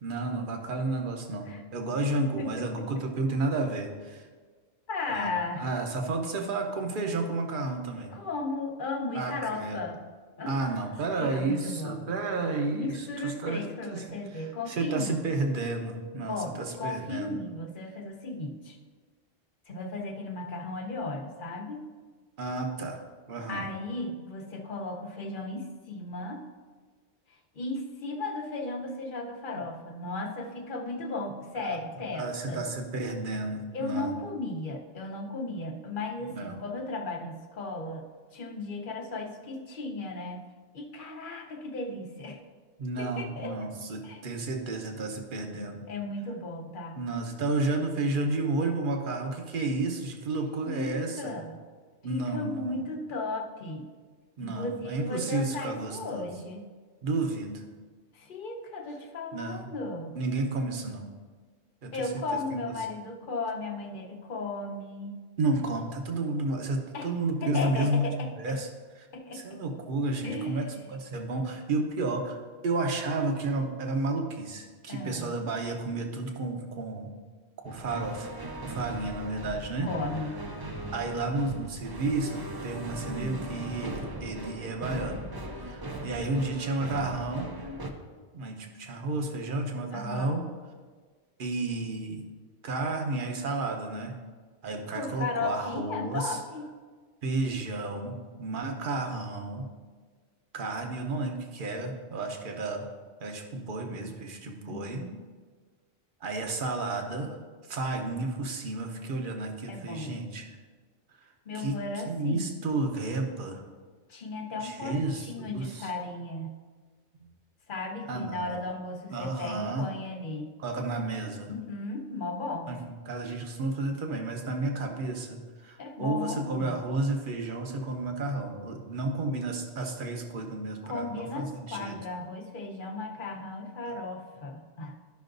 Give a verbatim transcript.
Não, não avacalha o negócio, não. Eu gosto de angu, mas angu com tupi não tem nada a ver. Não. Ah, Ah, só falta você falar como feijão com macarrão também. amo, amo e Ah, credo. farofa. Ah, Amo. não, pera Farofa é muito isso, bom. pera isso. Tu Mistura os está, três para você ver. você Confia tá em se mim. perdendo. Não, você tá Ó, se confia em perdendo. mim. Você vai fazer o seguinte. Você vai fazer aquele macarrão ali, óleo, sabe? Ah, tá. Aham. Aí você coloca o feijão em cima. E em cima do feijão você joga farofa. Nossa, fica muito bom. Sério, Ah, você tá testa. se perdendo. Eu não Não, comia, eu não comia. Mas assim, não. como eu trabalho em escola, tinha um dia que era só isso que tinha, né? E caraca, que delícia! Não, não, você tem certeza que você tá se perdendo. É muito bom, tá? Não, você tá usando feijão de molho pro macarrão. O que que é isso? Que loucura é Fica, essa? fica Não, não, muito top. não. É Inclusive, vou impossível isso jantar ficar isso gostoso. hoje. Duvido. Fica, tô te Não, falando. ninguém come isso não. Eu tenho Eu certeza como, que é meu impossível. marido come, a mãe dele come. Não come, tá todo mundo, você tá todo mundo preso no mesmo multiverso. Isso é loucura, gente. Como é que isso pode ser bom? E o pior, eu achava que era, era maluquice, que o Ah, pessoal da Bahia comia tudo com, com, com farofa, com farinha, na verdade, né? come. Aí lá no, no serviço tem um marceneiro que ele é baiano. E aí um dia tinha macarrão, aí tipo, tinha arroz, feijão, tinha Aham. macarrão e carne, aí salada, né? Aí o cara Com colocou farofinha, top. arroz, feijão, macarrão, carne, eu não lembro o que que era, eu acho que era, era tipo boi mesmo, peixe de boi. Aí a salada, farinha por cima, eu fiquei olhando aquilo É e falei, bom. gente, Meu avô que, era que assim. mistureba, Tinha até um potinho de Jesus. farinha, sabe? Ah, Que na hora do não. almoço você pega e põe Aham. ali. Coloca na mesa. Uhum, mó bom. Aqui em casa a gente costuma fazer também, mas na minha cabeça, É ou você come bom. arroz e feijão, ou você come macarrão. Não combina as, as três coisas no mesmo prato, não Combina faz as quatro: sentido. arroz, feijão, macarrão e farofa.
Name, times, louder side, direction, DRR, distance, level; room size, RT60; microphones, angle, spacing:
voice 1, 0.0-4.2 5.1-8.1 9.1-9.8 10.5-17.3 22.4-23.0 23.3-23.7 31.6-31.8 32.1-34.1 36.3-36.6 42.8-45.8 47.0-51.4 52.0-52.8 54.4-56.3 57.0-57.6 59.3-59.7 60.1-61.1 61.8-62.6 65.4-68.0 68.4-68.7 69.3-72.4 72.6-77.1 77.6-78.3 78.6-79.9 80.9-85.2 85.6-87.5 88.3-90.5 91.4-92.3 92.6-94.1 94.6-96.4 97.2-99.7 100.5-102.8 103.2-105.0 106.2-107.4 107.7-110.6 111.5-111.8 112.1-113.6 114.6-115.9 117.2-117.3 118.1-118.4 119.1-119.9 120.6-121.5 122.7-132.0, right 2 dB, 55° right, 3 dB, 1.0 m, -32 dB
voice 2, 2.4-3.1 4.9-5.6 8.1-10.0 10.4-10.8 11.2-12.1 12.7-15.3 16.3-18.8 19.7-21.9 23.5-26.4 27.5-32.6 33.7-38.0 38.3-40.4 40.7-42.4 43.0-43.7 44.0-44.2 45.9-47.0 50.6-51.6 52.1-53.9 54.4-56.6 58.1-60.2 61.9-65.2 66.9-67.1 67.4-68.6 69.1-69.6 70.2-71.0 74.9-75.3 79.8-80.5 83.1-83.4 89.0-89.1 89.9-90.4 94.8-96.7 104.7-105.2 109.7-110.2 111.5-112.6 114.1-116.5 117.7-120.6 121.5-122.8 125.8-126.8 130.8-135.0, left 2 dB, 50° left, 2 dB, 1.0 m, -35 dB
sound 1, 77.6-87.9, right 1 dB, 30° right, 0.5 m, -39 dB
12.5 x 5.7 x 2.6 m, 1.5 s
omnidirectional pair, 1.1 m